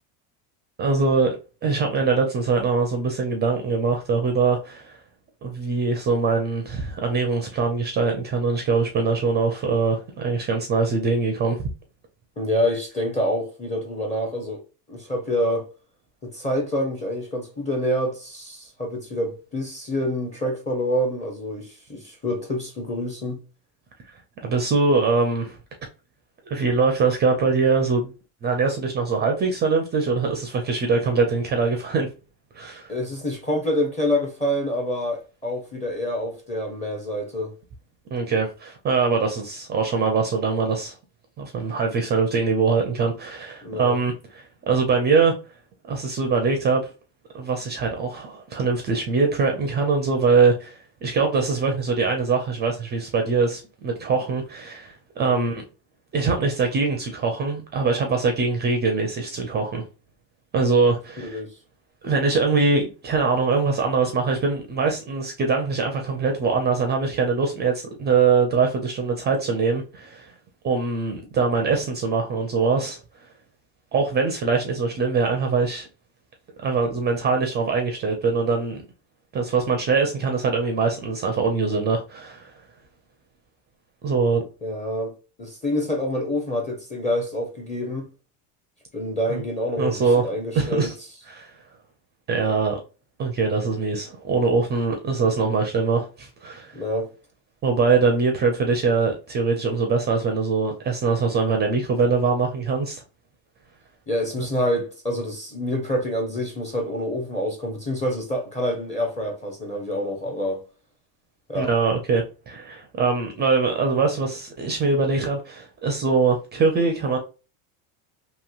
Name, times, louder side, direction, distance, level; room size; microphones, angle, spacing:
voice 1, 0.8-1.4 1.6-5.0 5.4-11.6 24.4-25.6 26.5-28.1 28.4-32.1 32.5-32.9 38.1-40.9 41.4-45.3 45.8-46.9 47.3-55.6 56.1-59.8 60.5-61.4 62.0-70.3 70.6-73.0 73.9-75.9 76.6-78.8 79.3-82.5 84.0-84.4 89.3-89.4 89.8-90.2 90.5-90.9 91.3-91.5 92.3-92.8 93.2-96.7 97.6-103.0 111.5-117.2, right 4 dB, 25° right, 0.4 m, -23 dB
voice 2, 12.4-14.6 14.9-15.7 16.2-23.4 32.9-37.5 43.6-44.0 55.3-55.5 61.2-61.5 84.6-88.1 88.9-90.9 96.7-97.1 104.1-110.6 111.5-111.7, equal, 15° left, 0.6 m, -27 dB
3.0 x 2.8 x 2.3 m
supercardioid pair, 140°, 46 cm